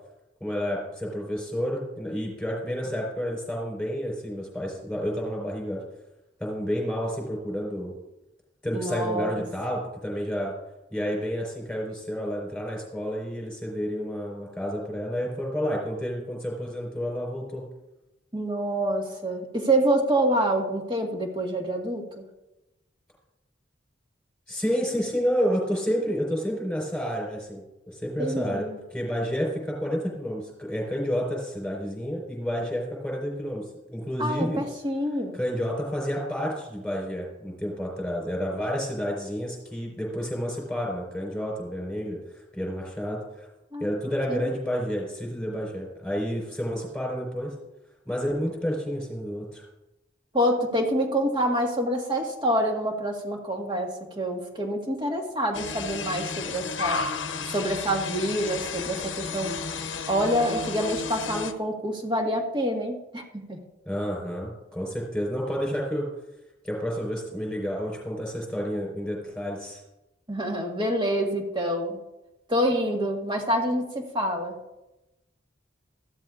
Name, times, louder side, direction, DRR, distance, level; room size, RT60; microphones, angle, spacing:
voice 1, 0.4-5.8 6.4-7.9 8.6-10.5 10.9-17.6 24.5-34.6 35.3-43.5 43.8-47.5 48.1-49.6 63.8-66.1 66.6-69.8, equal, ahead, -1 dB, 4.4 m, -30 dB
voice 2, 8.7-9.4 18.3-22.2 28.2-28.8 34.2-35.4 43.7-43.8 44.3-44.4 50.3-57.0 57.5-59.5 60.1-63.6 70.3-72.0 72.5-74.5, right 1 dB, 25° right, 2 dB, 1.6 m, -27 dB
Bees in Chiloé, 55.5-61.5, left 5 dB, 70° left, 0.9 m, -32 dB
14.5 x 13.0 x 2.5 m, 0.98 s
head